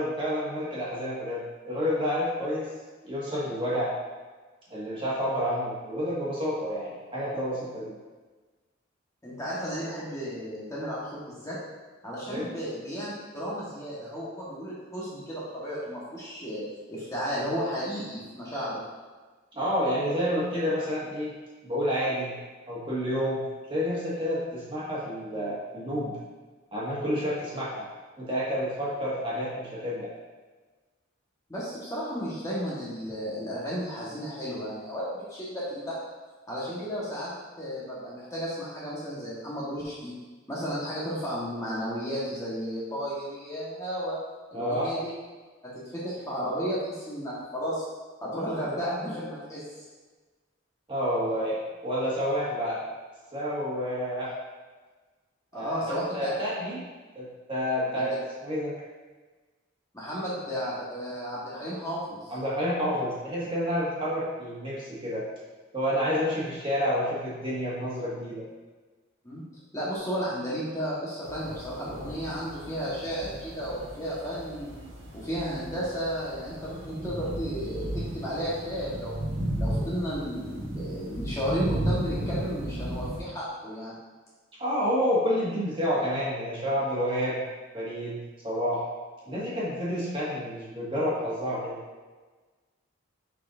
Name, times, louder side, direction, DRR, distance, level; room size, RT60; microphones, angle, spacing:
voice 1, 0.0-2.7 3.0-3.9 4.7-8.0 12.3-12.5 19.6-21.3 21.6-22.3 22.7-23.4 23.7-26.2 26.7-27.8 28.2-30.1 44.5-44.9 50.9-52.8 53.3-54.3 55.5-56.8 57.2-58.1 58.4-58.7 62.3-65.2 65.7-68.4 84.6-87.4 87.7-88.8 89.3-91.8, equal, 25° right, -8 dB, 1.8 m, -29 dB
voice 2, 9.2-11.6 12.0-16.6 16.9-18.8 31.5-36.0 36.5-40.1 40.5-44.2 44.5-45.1 45.9-47.8 48.2-49.9 55.5-56.3 57.9-58.2 59.9-62.3 69.2-69.4 69.7-74.8 75.1-79.3 79.6-83.9, equal, 15° left, -8 dB, 1.4 m, -33 dB
sound 1, 71.2-83.2, right 1 dB, 70° right, 1.3 m, -34 dB
6.7 x 5.6 x 2.6 m, 1.3 s
head